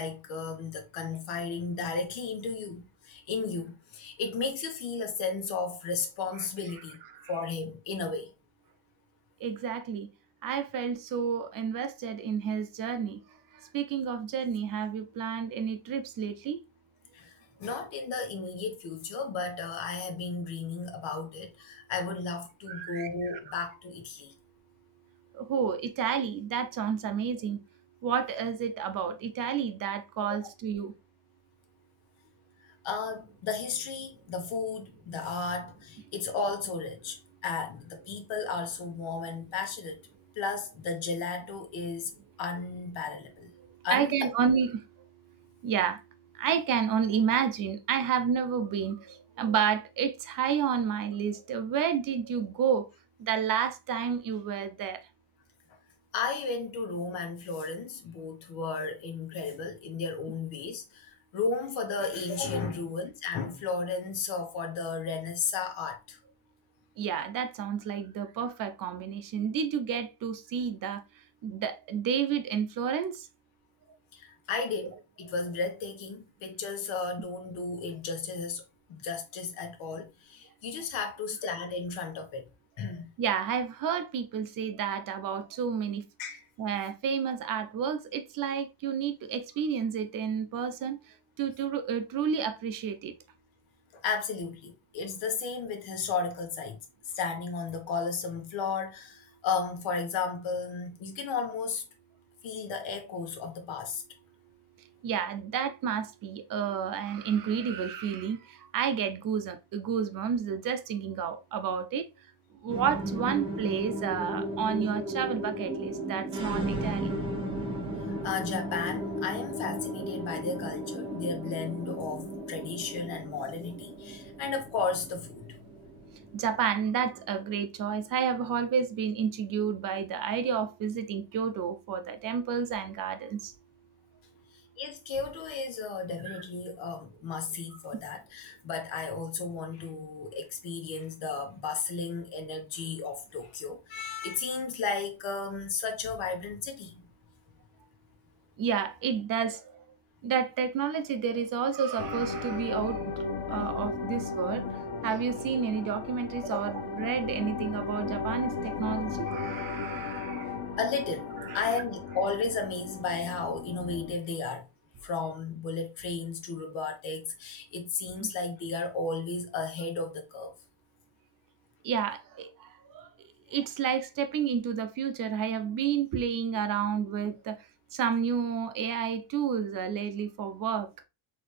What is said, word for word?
like um, the confiding directly into you in you, it makes you feel a sense of responsibility for him in a way. Exactly. I felt so invested in his journey. Speaking of journey, have you planned any trips lately? Not in the immediate future, but uh, I have been dreaming about it. I would love to go back to Italy. Oh, Italy. That sounds amazing. What is it about Italy that calls to you? Uh, the history, the food, the art, it's all so rich. And the people are so warm and passionate. Plus, the gelato is unparallelable. I can Unparallelable. only Yeah, I can only imagine. I have never been, but it's high on my list. Where did you go the last time you were there? I went to Rome and Florence. Both were incredible in their own ways. Rome for the ancient ruins, and Florence uh, for the Renaissance art. Yeah, that sounds like the perfect combination. Did you get to see the, the David in Florence? I did. It was breathtaking. Pictures uh, don't do it justice justice at all. You just have to stand in front of it. Yeah, I've heard people say that about so many uh, famous artworks. It's like you need to experience it in person to, to uh, truly appreciate it. Absolutely. It's the same with historical sites. Standing on the Colosseum floor, um, for example, you can almost feel the echoes of the past. Yeah, that must be uh, an incredible feeling. I get goose- goosebumps just thinking out about it. What's one place uh, on your travel bucket list that's not Italy? Uh, Japan, I am fascinated by their culture, their blend of tradition and modernity, and of course, the food. Japan, that's a great choice. I have always been intrigued by the idea of visiting Kyoto for the temples and gardens. Yes, Kyoto is uh, definitely a must see for that, but I also want to experience the bustling energy of Tokyo. It seems like um, such a vibrant city. Yeah, it does. That technology there is also supposed to be out uh, of this world. Have you seen any documentaries or read anything about Japanese technology? A little. I am always amazed by how innovative they are. From bullet trains to robotics, it seems like they are always ahead of the curve. Yeah, it's like stepping into the future. I have been playing around with some new A I tools uh, lately for work.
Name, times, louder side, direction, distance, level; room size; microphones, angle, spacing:
voice 1, 0.0-7.0 7.3-8.3 17.1-17.3 17.6-24.3 30.3-30.5 32.6-40.0 40.3-42.1 42.4-43.5 43.8-44.3 56.1-66.2 74.1-78.6 78.9-82.5 82.8-83.0 86.2-86.4 93.9-96.8 97.1-101.8 102.4-104.0 118.2-125.5 134.5-147.1 156.4-156.8 160.8-161.3 161.5-164.6 165.0-170.5, left 4 dB, 65° left, 1.3 m, -34 dB
voice 2, 9.4-10.1 10.4-13.2 13.7-16.6 22.7-23.4 25.3-27.6 28.0-30.9 43.9-44.8 45.6-46.0 46.4-52.9 53.2-55.0 67.0-71.0 71.4-73.3 83.2-86.0 86.6-91.0 91.4-93.1 105.0-112.1 112.6-117.1 126.3-133.5 136.3-136.4 137.9-138.0 148.6-149.6 150.2-153.1 153.5-154.7 155.0-160.5 161.4-161.6 168.2-168.3 171.8-172.7 172.9-173.1 173.5-177.6 177.9-180.9, right 7 dB, 40° right, 0.7 m, -30 dB
sound 1, 112.7-127.3, right 1 dB, 10° right, 1.1 m, -35 dB
sound 2, 152.0-164.2, left 4 dB, 90° left, 0.8 m, -36 dB
4.0 x 3.1 x 3.2 m
cardioid pair, 145°, 50 cm